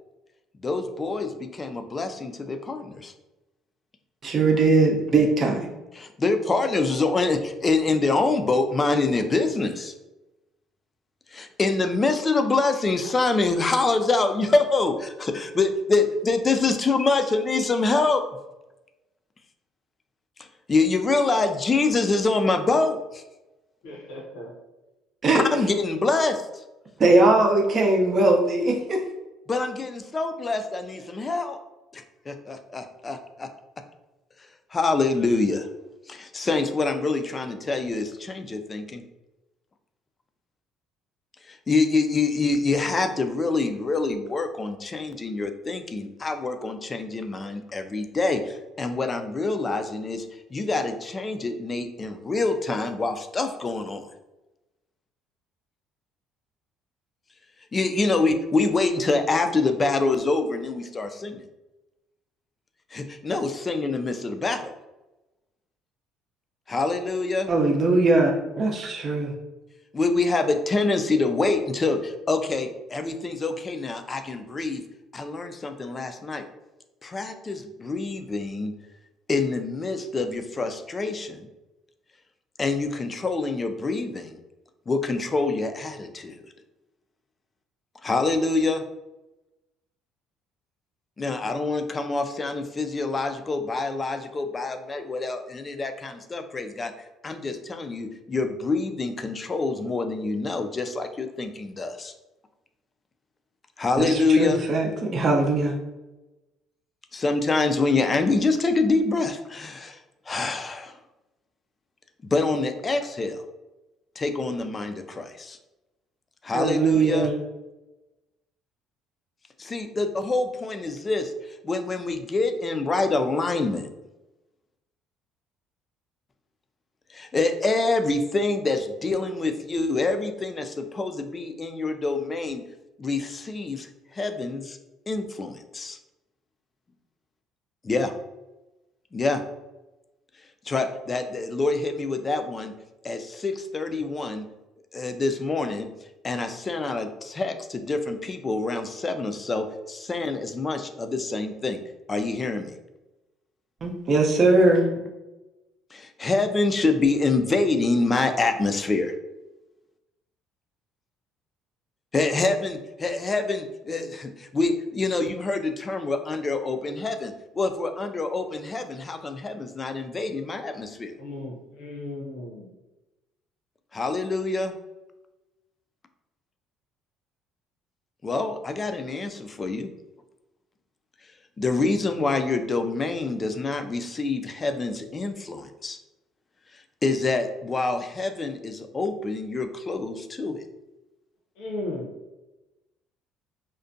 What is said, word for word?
those boys became a blessing to their partners. Sure did, big time. Their partners were in, in, in their own boat, minding their business. In the midst of the blessing, Simon hollers out, yo, th- th- th- this is too much. I need some help. You, you realize Jesus is on my boat. I'm getting blessed. They all became wealthy. But I'm getting so blessed, I need some help. Hallelujah. Saints, what I'm really trying to tell you is change your thinking. You, you, you, you have to really, really work on changing your thinking. I work on changing mine every day. And what I'm realizing is you got to change it, Nate, in real time while stuff going on. You, you know, we, we wait until after the battle is over and then we start singing. No, sing in the midst of the battle. Hallelujah. Hallelujah. That's true. We, we have a tendency to wait until, okay, everything's okay now. I can breathe. I learned something last night. Practice breathing in the midst of your frustration, and you controlling your breathing will control your attitude. Hallelujah. Now, I don't want to come off sounding physiological, biological, biomet, whatever, any of that kind of stuff, praise God. I'm just telling you, your breathing controls more than you know, just like your thinking does. Hallelujah. Exactly. Hallelujah. Sometimes when you're angry, just take a deep breath. But on the exhale, take on the mind of Christ. Hallelujah. Hallelujah. See, the, the whole point is this. When, when we get in right alignment, everything that's dealing with you, everything that's supposed to be in your domain receives heaven's influence. Yeah. Yeah. Try that. The Lord hit me with that one at six thirty-one uh, this morning. And I sent out a text to different people, around seven or so, saying as much of the same thing. Are you hearing me? Yes, sir. Heaven should be invading my atmosphere. Heaven, heaven, we, you know, you've heard the term, we're under open heaven. Well, if we're under open heaven, how come heaven's not invading my atmosphere? Mm-hmm. Hallelujah. Well, I got an answer for you. The reason why your domain does not receive heaven's influence is that while heaven is open, you're closed to it. Mm.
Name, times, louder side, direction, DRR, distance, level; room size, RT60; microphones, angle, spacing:
voice 1, 0.6-3.1 5.9-9.9 11.3-18.3 20.4-23.2 25.3-26.6 29.5-31.6 31.9-33.5 34.7-35.7 36.1-39.0 41.5-54.0 57.7-61.4 62.9-64.7 66.7-67.5 69.9-74.8 75.1-76.5 77.0-78.7 79.3-81.5 82.6-84.4 84.9-86.4 88.0-88.8 91.2-96.9 97.2-102.1 103.8-104.6 107.1-111.0 112.3-113.4 114.2-115.6 116.4-117.3 119.6-123.9 127.1-132.6 133.0-134.8 135.1-136.0 137.8-138.1 139.1-139.4 140.7-142.7 143.0-144.4 144.9-145.9 146.2-151.8 152.1-152.7 155.9-159.1 162.1-171.1 173.9-174.8 178.2-179.9 181.6-186.0 187.0-190.7, left 3 dB, 30° left, 7 dB, 0.3 m, -26 dB
voice 2, 4.2-5.7 25.2-25.4 27.0-29.0 67.5-69.3 104.0-105.8 116.5-117.3 153.8-155.0, right 2 dB, 40° right, 1 dB, 0.5 m, -20 dB
voice 3, 23.8-24.5 171.2-172.7 191.6-192.1, left 2 dB, 85° left, -1 dB, 0.6 m, -36 dB
2.4 x 2.1 x 2.5 m, 1.0 s
cardioid pair, 95°, 0 cm